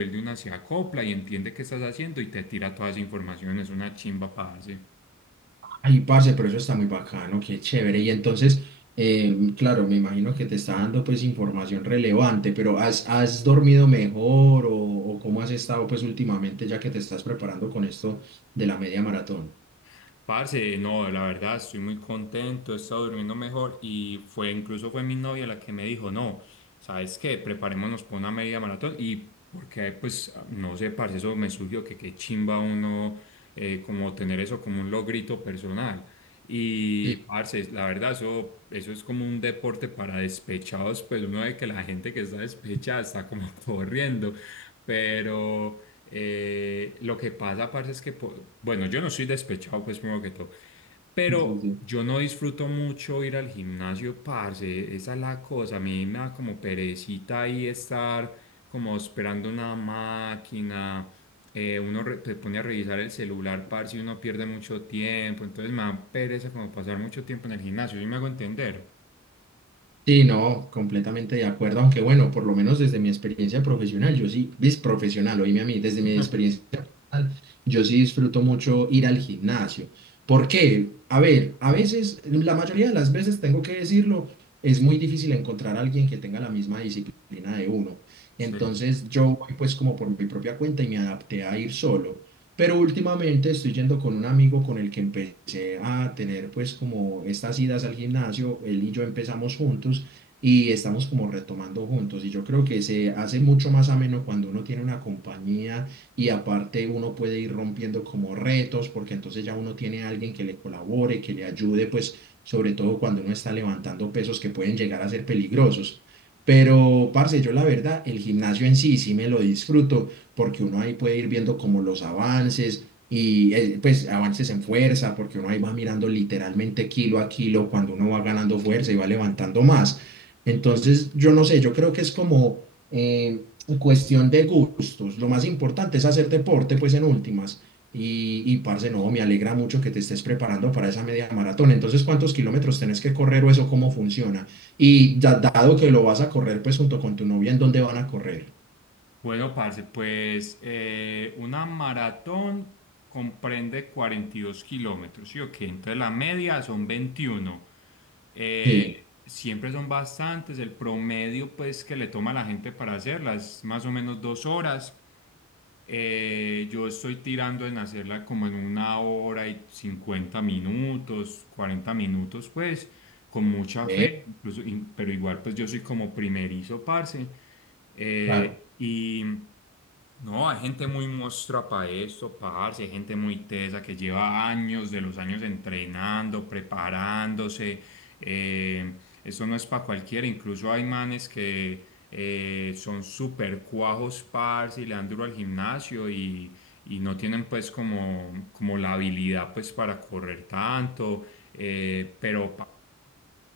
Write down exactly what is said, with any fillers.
de una se acopla y entiende qué estás haciendo y te tira toda esa información. Es una chimba, parce. Ay, parce, pero eso está muy bacano, qué chévere. Y entonces, eh, claro, me imagino que te está dando pues información relevante, pero ¿has, has dormido mejor o, o cómo has estado pues últimamente ya que te estás preparando con esto de la media maratón? Parce, no, la verdad estoy muy contento, he estado durmiendo mejor y fue incluso fue mi novia la que me dijo, no, ¿sabes qué? Preparémonos por una media maratón y porque pues no sé, parce, eso me surgió que qué chimba uno eh, como tener eso como un logrito personal. Y Sí. parce, la verdad eso, eso es como un deporte para despechados, pues uno ve que la gente que está despechada está como corriendo, pero eh, lo que pasa, parce, es que, po- bueno, yo no soy despechado, pues primero que todo, Sí, pero sí. yo no disfruto mucho ir al gimnasio, parce, esa es la cosa, a mí me da como perecita ahí estar como esperando una máquina, eh, uno re- se pone a revisar el celular, parce, y uno pierde mucho tiempo, entonces me da pereza como pasar mucho tiempo en el gimnasio, ¿sí me hago entender? Sí, no, completamente de acuerdo, aunque bueno, por lo menos desde mi experiencia profesional, yo sí, vis profesional, oíme a mí, desde mi experiencia profesional, yo sí disfruto mucho ir al gimnasio. ¿Por qué? A ver, a veces, la mayoría de las veces, tengo que decirlo, es muy difícil encontrar a alguien que tenga la misma disciplina de uno. Sí. Entonces yo voy pues como por mi propia cuenta y me adapté a ir solo. Pero últimamente estoy yendo con un amigo con el que empecé a tener pues como estas idas al gimnasio, él y yo empezamos juntos y estamos como retomando juntos y yo creo que se hace mucho más ameno cuando uno tiene una compañía y aparte uno puede ir rompiendo como retos porque entonces ya uno tiene a alguien que le colabore, que le ayude pues sobre todo cuando uno está levantando pesos que pueden llegar a ser peligrosos. Pero, parce, yo la verdad, el gimnasio en sí sí me lo disfruto porque uno ahí puede ir viendo como los avances y eh, pues avances en fuerza, porque uno ahí va mirando literalmente kilo a kilo cuando uno va ganando fuerza y va levantando más. Entonces, yo no sé, yo creo que es como eh, cuestión de gustos. Lo más importante es hacer deporte, pues en últimas. Y, y, parce, no, me alegra mucho que te estés preparando para esa media maratón. Entonces, ¿cuántos kilómetros tenés que correr o eso cómo funciona? Y da- dado que lo vas a correr pues junto con tu novia, ¿en dónde van a correr? Bueno, parce, pues eh, una maratón comprende cuarenta y dos kilómetros, ¿sí o qué? Entonces la media son veintiuno. Sí, Eh, siempre son bastantes, el promedio pues que le toma a la gente para hacerlas, más o menos dos horas. Eh, yo estoy tirando en hacerla como en una hora y cincuenta minutos, cuarenta minutos, pues, con mucha fe, eh, incluso, in- pero igual, pues yo soy como primerizo, parce. claro. Eh, y no, hay gente muy mostra para esto, parce, hay gente muy tesa que lleva años, de los años entrenando, preparándose. eh, Eso no es para cualquiera, incluso hay manes que eh, son súper cuajos, parce, y le dan duro al gimnasio y, y no tienen pues como, como la habilidad pues para correr tanto, eh, pero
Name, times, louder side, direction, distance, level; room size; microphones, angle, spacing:
voice 1, 0.0-4.9 19.9-26.6 26.9-33.3 33.6-36.1 36.5-45.8 46.1-50.8 51.2-58.4 58.7-61.1 61.5-68.9 76.0-76.4 88.4-88.7 149.2-152.7 153.1-157.6 158.3-158.9 159.3-164.9 165.9-177.4 177.9-178.5 178.8-179.5 180.2-191.8 192.1-202.6, left 3 dB, 70° left, 1.1 m, -30 dB
voice 2, 5.6-8.7 9.0-18.2 18.6-19.5 37.0-37.1 51.3-51.8 70.1-76.8 77.1-77.4 77.7-79.9 80.3-84.3 84.6-88.0 88.4-92.2 92.6-100.1 100.4-112.2 112.5-116.0 116.5-132.6 132.9-137.6 137.9-148.5 158.6-158.9 173.9-174.1 178.3-178.5, right 3 dB, 50° right, 0.6 m, -22 dB
15.0 x 14.0 x 5.2 m
head